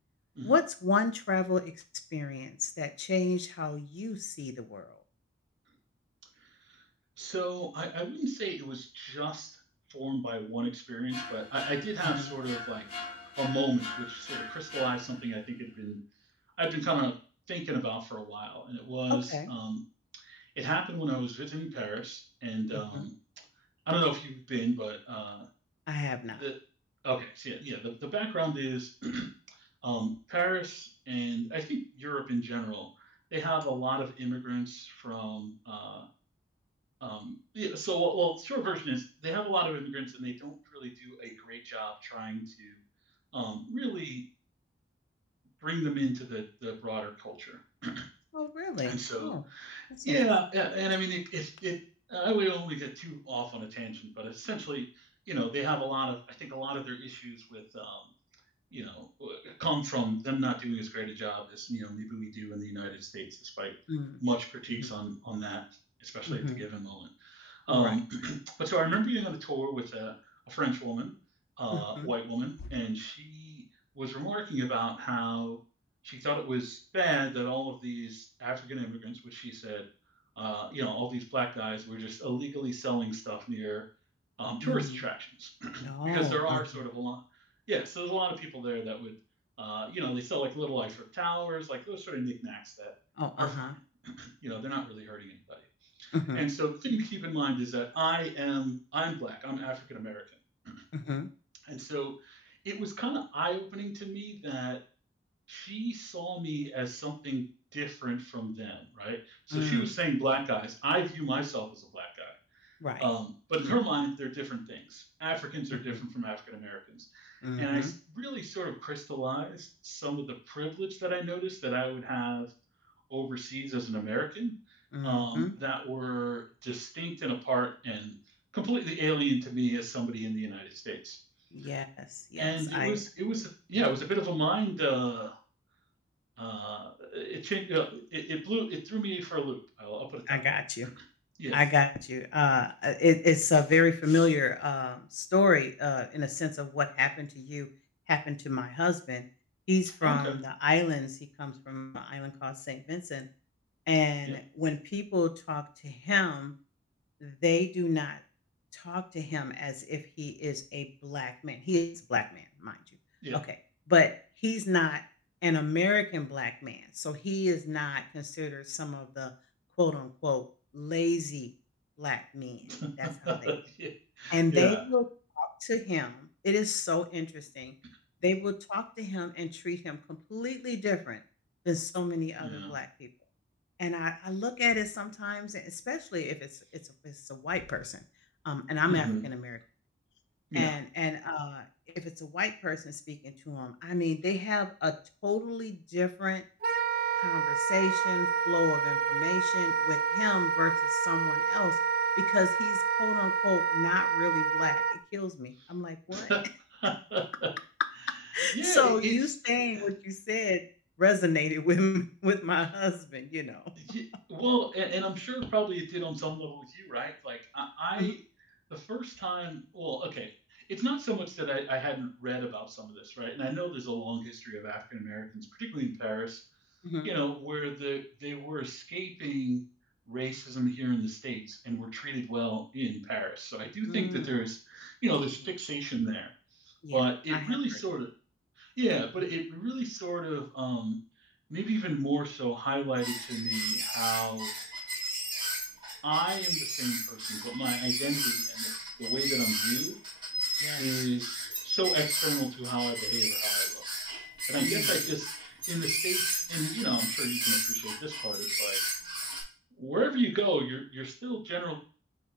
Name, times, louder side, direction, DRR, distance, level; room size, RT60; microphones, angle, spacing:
voice 1, 0.4-1.7 2.1-5.0 12.2-12.3 19.1-19.5 22.7-23.1 25.9-26.4 48.3-49.4 50.1-50.2 63.9-64.2 64.8-64.9 66.3-66.6 67.7-67.9 71.7-72.1 84.6-85.0 85.8-86.6 93.2-93.7 96.1-96.4 100.9-101.3 109.5-109.9 112.8-113.1 113.6-113.8 115.9-116.0 117.4-117.9 124.9-125.5 131.5-132.1 132.3-133.0 140.3-140.9 141.5-147.7 148.1-149.3 149.7-153.3 153.9-156.5 157.2-158.2 158.7-162.8 163.5-163.6 163.9-164.1 164.4-165.0 165.4-169.3 169.8-170.4 170.7-171.5 172.0-172.6 173.0-173.1 174.3-175.0 175.4-177.7 178.2-181.2 181.7-183.1 183.8-186.5 187.0-188.0 188.4-189.6 190.5-191.7 192.0-194.9 195.2-196.4 197.2-201.8 202.2-206.3 208.3-210.6 211.0-213.6 218.0-218.1 226.8-227.1 233.9-234.3 236.8-237.0 237.3-237.6 250.6-250.8 254.6-254.9, left 4 dB, 85° left, 12 dB, 0.5 m, -30 dB
voice 2, 7.2-9.5 9.9-12.8 13.4-16.0 16.6-17.1 17.5-19.8 20.3-23.1 23.9-25.4 26.3-26.5 27.0-29.3 29.8-32.9 33.3-36.0 37.0-42.8 43.3-44.2 45.6-48.1 48.8-51.8 52.1-54.8 55.3-58.0 58.7-63.3 63.6-63.7 64.2-65.6 66.0-70.1 70.5-71.1 71.6-73.6 73.9-75.6 76.0-79.8 80.4-83.8 84.4-87.2 87.7-89.1 89.6-92.9 93.4-93.7 94.0-95.6 96.0-100.2 101.7-102.4 102.6-104.8 105.5-107.4 107.7-112.3 113.0-122.5 123.1-124.5 125.0-128.2 128.5-131.2 132.4-135.4 136.4-140.5 141.4-141.6 150.0-150.3 154.2-154.4 163.2-163.4 172.6-172.9 173.2-173.9 174.2-174.8 182.4-182.7 188.9-189.2 190.5-190.7 206.1-206.4 206.7-207.5 208.5-209.1 213.8-214.0 214.3-218.2 218.7-220.3 220.7-226.4 227.0-229.6 230.1-236.3 236.9-238.1 238.6-241.0 241.5-244.5 246.0-248.7 249.0-250.0 250.8-251.4 251.6-253.8 254.5-258.8 259.8-261.8, right 2 dB, 90° right, 3 dB, 1.1 m, -33 dB
scary hit, 11.1-15.4, left 3 dB, 35° left, 0.8 m, -41 dB
Wind instrument woodwind instrument, 196.6-205.0, right 6 dB, 50° right, 0.3 m, -28 dB
sound 1, 243.0-259.4, right 1 dB, 25° right, 1.4 m, -32 dB
4.3 x 2.5 x 4.7 m, 0.35 s
head